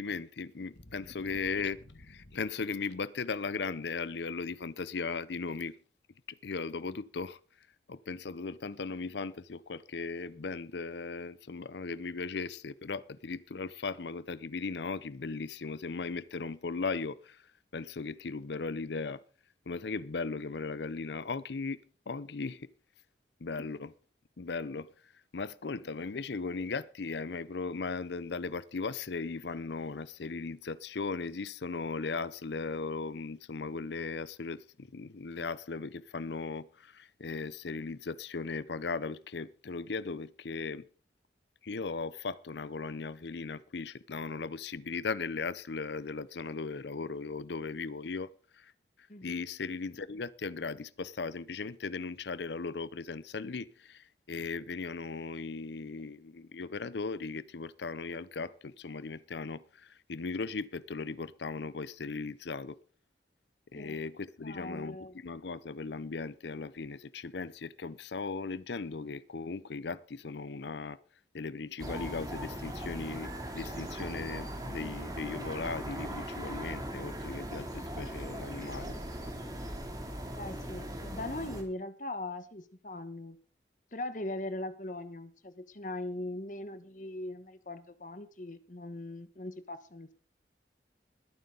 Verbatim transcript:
Penso che, penso che mi battete alla grande eh, a livello di fantasia di nomi. Cioè, io dopo tutto ho pensato soltanto a nomi fantasy o qualche band eh, insomma, che mi piacesse, però addirittura il farmaco Tachipirina Oki, bellissimo. Se mai metterò un pollaio penso che ti ruberò l'idea. Ma sai che bello chiamare la gallina Oki, Oki, bello, bello. Ma ascolta, ma invece con i gatti hai mai pro- ma d- dalle parti vostre gli fanno una sterilizzazione? Esistono le A S L, o, insomma, quelle associazioni, le A S L che fanno eh, sterilizzazione pagata? Perché te lo chiedo perché io ho fatto una colonia felina qui, ci davano la possibilità nelle A S L della zona dove lavoro o dove vivo io di sterilizzare i gatti a gratis, bastava semplicemente denunciare la loro presenza lì e venivano i- gli operatori che ti portavano via il gatto, insomma ti mettevano il microchip e te lo riportavano poi sterilizzato. E questo diciamo è No, un'ottima cosa per l'ambiente alla fine, se ci pensi, perché stavo leggendo che comunque i gatti sono una delle principali cause di estinzioni, di estinzione dei- degli volatili principalmente, oltre che di altre specie animali. eh sì, da noi in realtà sì, si fanno, però devi avere la colonia, cioè se ce n'hai meno di non mi ricordo quanti, non, non ti passano.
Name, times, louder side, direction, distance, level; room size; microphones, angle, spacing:
voice 1, 0.0-5.7 6.3-7.4 7.9-17.4 17.7-19.2 19.7-22.7 23.4-23.9 24.4-24.9 25.3-40.9 41.6-48.7 49.2-62.8 63.7-71.0 71.3-79.0, left 4 dB, 75° left, 0.6 m, -37 dB
sound 1, 0.7-2.9 3.2-3.7, left 1 dB, 90° left, 1.9 m, -54 dB
voice 2, 64.4-65.1 80.4-83.4 83.9-90.1, left 2 dB, 45° left, 1.3 m, -40 dB
sound 2, 71.8-81.6, equal, 20° right, 2.7 m, -39 dB
20.5 x 9.4 x 3.9 m
head